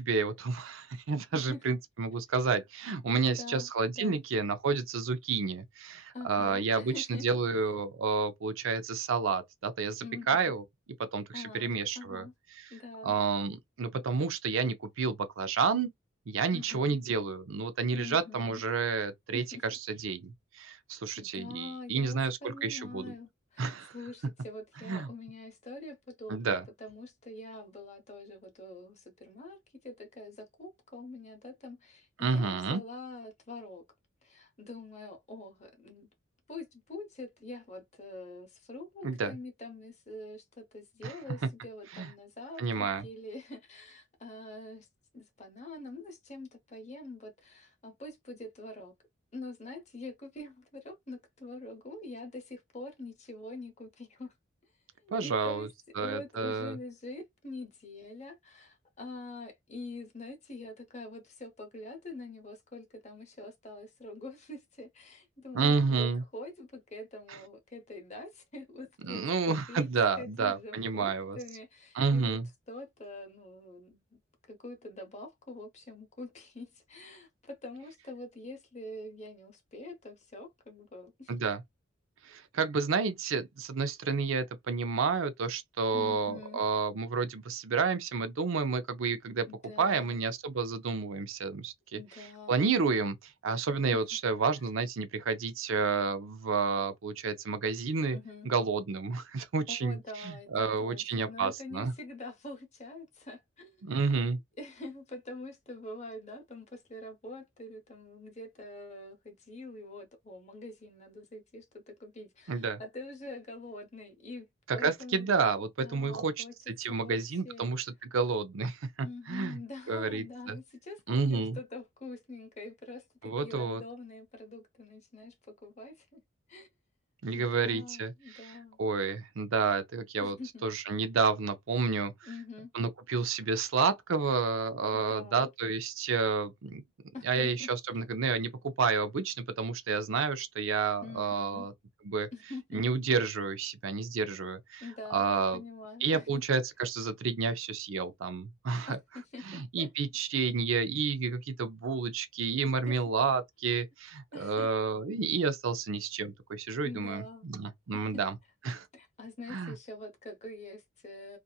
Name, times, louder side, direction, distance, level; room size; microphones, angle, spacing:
voice 1, 0.0-10.6 11.0-12.2 13.0-15.9 16.3-23.1 23.6-23.9 24.9-25.1 26.3-26.6 32.2-32.8 39.0-39.4 41.0-41.1 42.0-42.1 42.6-43.0 55.1-55.7 56.0-56.7 65.5-66.2 69.0-71.4 71.9-72.5 81.3-81.6 82.3-89.5 89.8-92.0 92.5-93.2 93.4-98.2 98.4-100.0 100.2-101.9 103.8-104.4 112.5-112.8 114.7-118.9 119.3-119.6 119.9-120.6 121.1-121.6 123.2-123.8 127.2-128.4 128.8-130.4 130.6-132.1 132.7-136.8 137.2-141.7 142.0-142.3 142.7-144.8 145.1-145.6 146.0-149.0 149.4-158.4 158.6-158.8 159.5-159.7, right 5 dB, 80° right, 0.5 m, -30 dB
voice 2, 1.3-1.8 3.2-3.7 3.9-4.2 6.1-7.2 10.0-10.5 11.3-12.3 12.7-13.1 16.5-17.0 17.9-18.6 19.3-19.6 21.2-33.8 34.2-36.1 36.5-44.9 45.1-48.9 49.3-54.3 55.0-55.7 56.0-69.9 70.2-72.4 72.7-81.3 85.9-86.6 89.5-90.2 91.9-92.7 93.9-94.0 94.4-94.6 98.1-98.5 99.7-104.1 104.6-114.5 114.7-115.3 115.6-117.2 117.4-117.7 119.0-125.4 125.6-126.2 126.5-126.7 127.3-128.8 130.2-130.6 132.2-132.7 134.9-135.5 137.1-138.0 141.0-141.7 142.3-143.0 144.8-145.2 145.5-146.4 148.9-149.0 149.3-149.9 150.3-150.5 152.9-153.0 154.3-154.7 156.8-157.5 157.9-158.0 158.9-161.4, left 2 dB, 35° left, 0.8 m, -45 dB
2.7 x 2.4 x 2.3 m
head